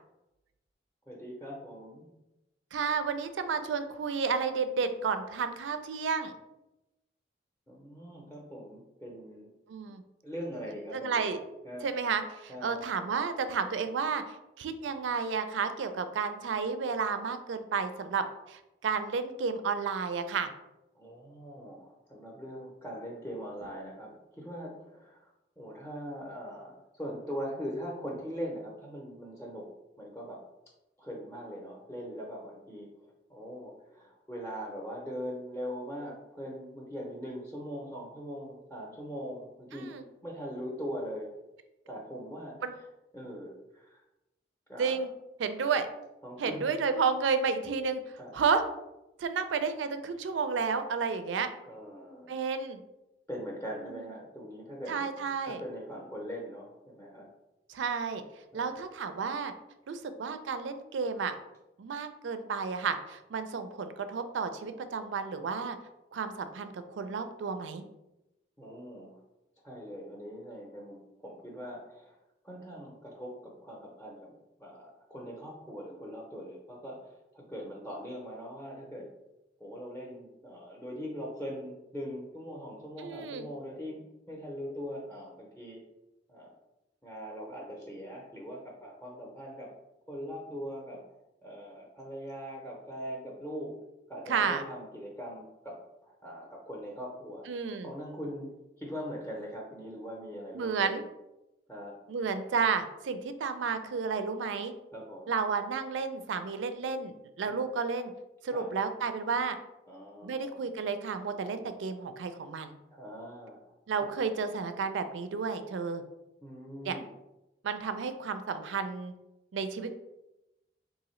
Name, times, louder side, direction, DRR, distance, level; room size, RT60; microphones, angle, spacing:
voice 1, 1.1-2.1 7.7-9.5 10.2-11.3 11.6-11.9 12.5-12.8 20.9-29.7 30.0-30.4 31.0-39.9 40.2-41.3 41.9-42.6 43.1-44.0 44.7-45.0 46.2-46.7 48.2-48.3 51.6-52.3 53.3-57.3 58.5-58.7 68.6-69.2 69.6-72.1 72.4-74.3 74.6-79.1 79.6-84.0 84.3-85.8 86.3-86.5 87.0-89.7 90.1-91.0 91.4-93.7 94.1-95.8 96.0-97.5 97.8-98.5 98.8-101.0 101.7-101.9 104.9-105.3 107.5-107.6 108.5-108.7 109.9-110.6 112.9-113.6 114.0-114.1 116.4-117.1, equal, 10° left, -3 dB, 0.6 m, -41 dB
voice 2, 2.7-6.3 9.7-10.0 10.9-11.4 11.8-20.5 39.7-40.0 42.6-42.7 44.8-45.1 45.4-45.9 46.4-48.6 49.2-51.5 52.3-52.8 53.8-54.1 54.9-55.6 57.7-58.2 58.5-59.5 59.9-61.3 61.8-65.8 66.1-67.8 83.0-83.5 94.3-94.6 97.5-97.9 100.5-101.0 102.1-104.7 105.3-108.1 108.4-109.6 110.2-112.8 113.9-116.0 116.8-117.0 117.6-119.1 119.5-119.9, right 5 dB, 85° right, 10 dB, 0.4 m, -32 dB
3.7 x 2.7 x 3.0 m, 0.95 s
head